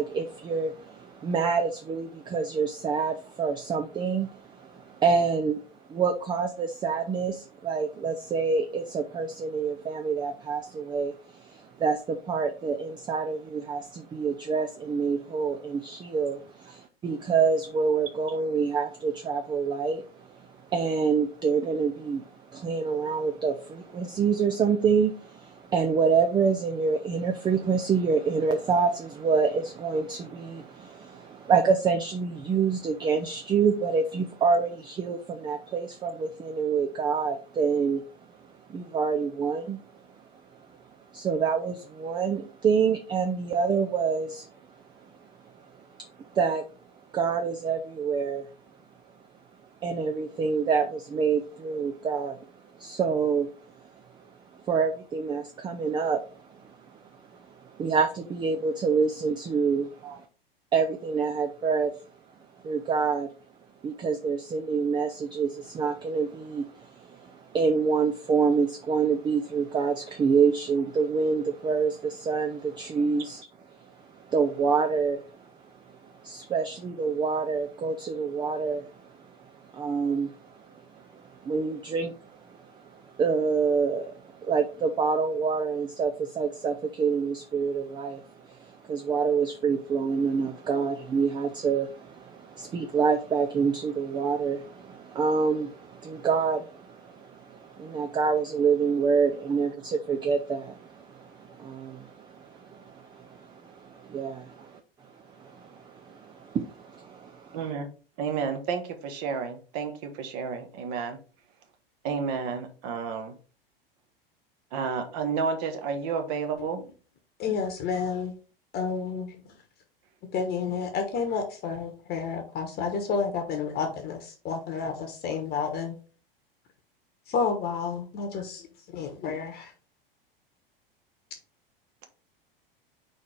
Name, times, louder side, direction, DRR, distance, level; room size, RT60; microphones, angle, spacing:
voice 1, 0.0-5.6 5.9-20.4 20.7-38.0 38.7-39.8 41.1-44.5 46.2-46.6 47.1-48.5 49.8-52.4 52.8-53.5 54.7-56.6 57.5-60.2 60.7-61.9 62.6-63.3 63.8-73.5 74.3-75.2 76.0-78.9 79.2-80.5 80.9-104.8 105.4-107.6, right 5 dB, 15° right, 6 dB, 0.5 m, -27 dB
voice 2, 107.5-107.9 108.2-111.2 112.0-113.3 114.7-116.8, right 5 dB, 45° right, 6 dB, 1.4 m, -31 dB
voice 3, 117.4-118.3 118.7-119.4 120.3-126.0 127.3-129.7, left 5 dB, 30° left, 5 dB, 1.2 m, -30 dB
4.7 x 4.3 x 4.9 m, 0.37 s
figure-of-eight pair, 85°, 29 cm